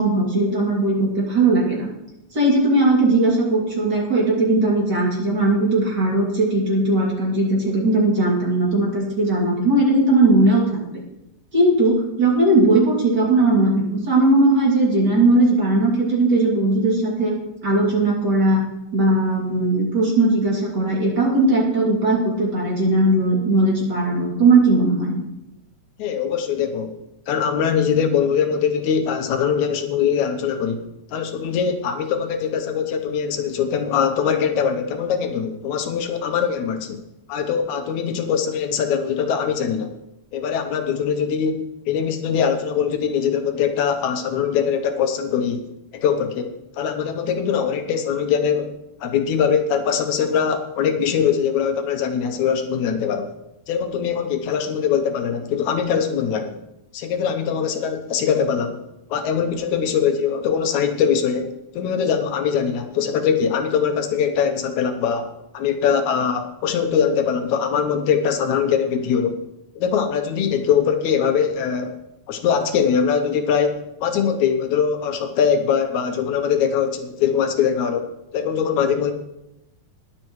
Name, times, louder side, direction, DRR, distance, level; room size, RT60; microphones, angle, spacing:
voice 1, 0.0-1.9 2.3-11.0 11.5-18.6 18.9-25.2, right 2 dB, 35° right, -3 dB, 3.0 m, -18 dB
voice 2, 26.0-27.0 27.3-30.8 31.1-37.0 37.3-39.9 40.3-45.7 45.9-48.7 49.0-53.3 53.7-56.5 56.9-58.8 59.1-65.3 65.5-69.4 69.8-72.0 72.3-79.1, left 7 dB, 80° left, 6 dB, 2.2 m, -22 dB
20.5 x 7.7 x 3.1 m, 0.89 s
omnidirectional pair, 3.4 m